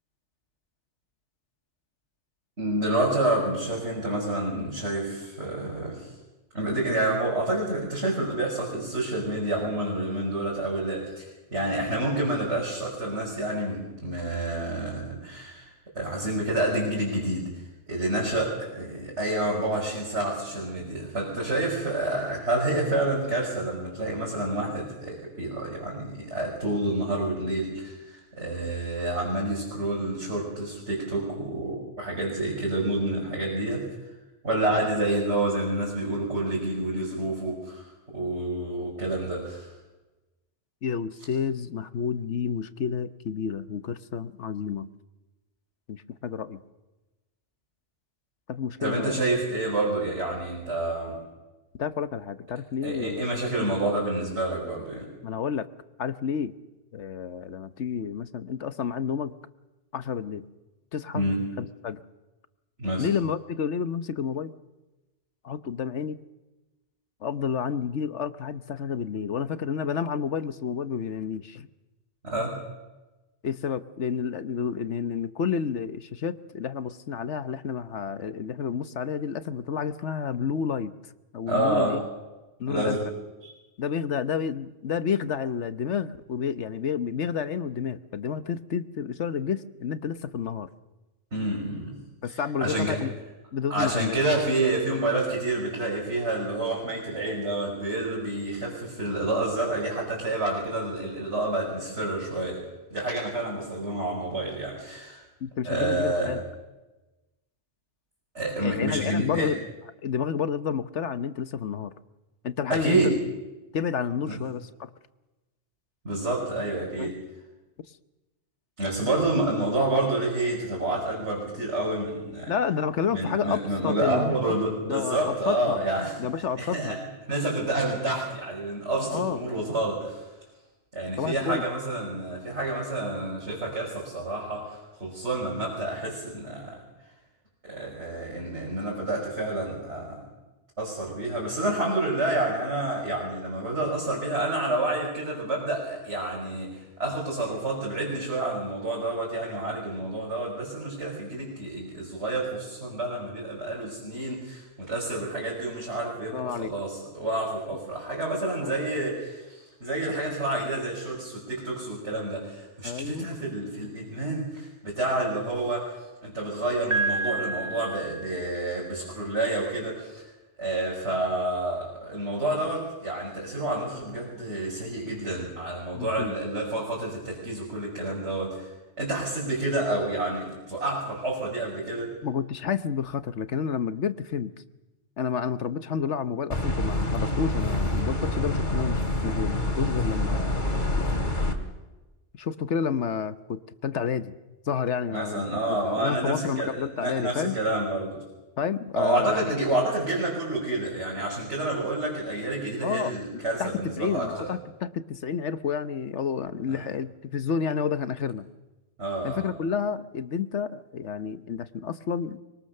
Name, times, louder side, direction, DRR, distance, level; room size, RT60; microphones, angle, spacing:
voice 1, 2.6-6.1 6.5-33.9 34.4-39.7 48.8-51.2 52.8-55.1 61.1-61.5 62.8-63.1 72.2-72.6 81.5-82.0 82.7-83.0 83.4-83.5 91.3-92.0 92.3-93.0 93.7-102.6 102.9-105.2 105.6-106.3 108.3-109.5 112.7-113.2 114.3-114.4 116.0-117.2 118.8-122.5 123.1-130.3 130.9-136.7 137.6-140.3 140.8-170.3 170.6-178.7 179.0-182.1 195.1-198.2 198.9-204.5 206.7-206.8 209.0-209.4, right 2 dB, 75° right, -3 dB, 6.0 m, -29 dB
voice 2, 40.8-44.9 45.9-46.6 48.5-49.2 51.8-53.3 55.2-55.7 56.0-56.5 56.9-59.3 59.9-60.4 60.9-61.2 61.6-62.0 63.0-64.5 65.4-66.2 67.2-71.7 73.4-80.9 81.3-82.0 82.6-83.0 83.8-90.7 92.2-93.1 93.5-94.2 105.4-106.4 108.6-109.6 110.0-111.9 112.4-113.1 113.7-114.9 117.0-117.1 122.5-124.5 124.9-125.8 126.2-127.0 129.1-129.4 131.2-131.6 156.3-156.7 158.6-158.7 162.8-163.3 175.9-176.3 182.2-184.5 185.2-191.3 192.4-194.3 194.7-197.5 198.6-199.5 202.8-203.7 204.0-208.5 209.2-212.4, left 7 dB, 85° left, 12 dB, 1.3 m, -30 dB
Piano, 166.9-168.8, right 3 dB, 55° right, 2.1 m, -29 dB
sound 1, 186.5-191.5, left 1 dB, 45° left, 2.7 m, -26 dB
24.5 x 23.0 x 6.6 m, 1.1 s
omnidirectional pair, 1.2 m